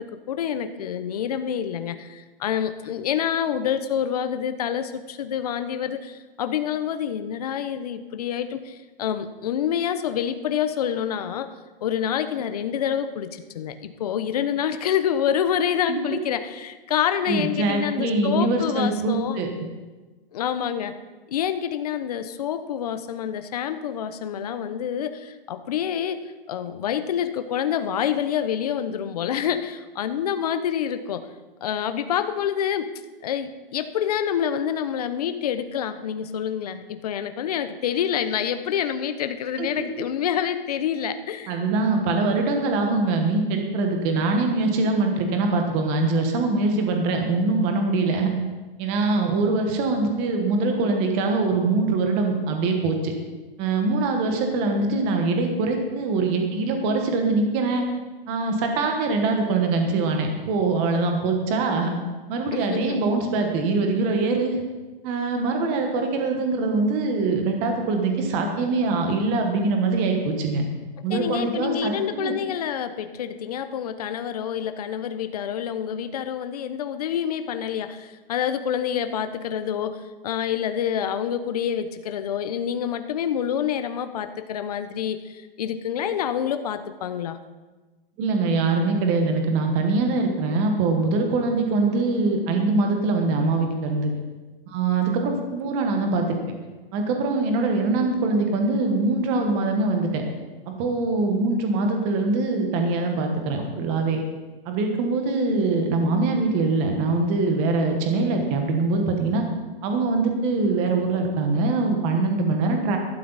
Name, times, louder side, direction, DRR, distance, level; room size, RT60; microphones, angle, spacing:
voice 1, 0.0-11.5 11.8-19.4 20.3-20.9 21.3-26.2 26.5-31.2 31.6-32.9 33.2-41.6 62.5-63.0 71.1-87.4, left 9 dB, 40° left, 10 dB, 0.8 m, -27 dB
voice 2, 17.3-19.5 39.6-40.0 41.5-48.3 48.8-53.1 53.6-57.9 58.3-61.9 62.3-64.6 65.0-70.6 71.0-72.3 88.2-94.1 94.7-96.4 96.9-100.2 100.7-104.2 104.6-109.4 109.8-113.0, right 3 dB, 20° right, 4 dB, 1.3 m, -23 dB
15.0 x 12.0 x 4.1 m, 1.2 s
hypercardioid pair, 175°, 30 cm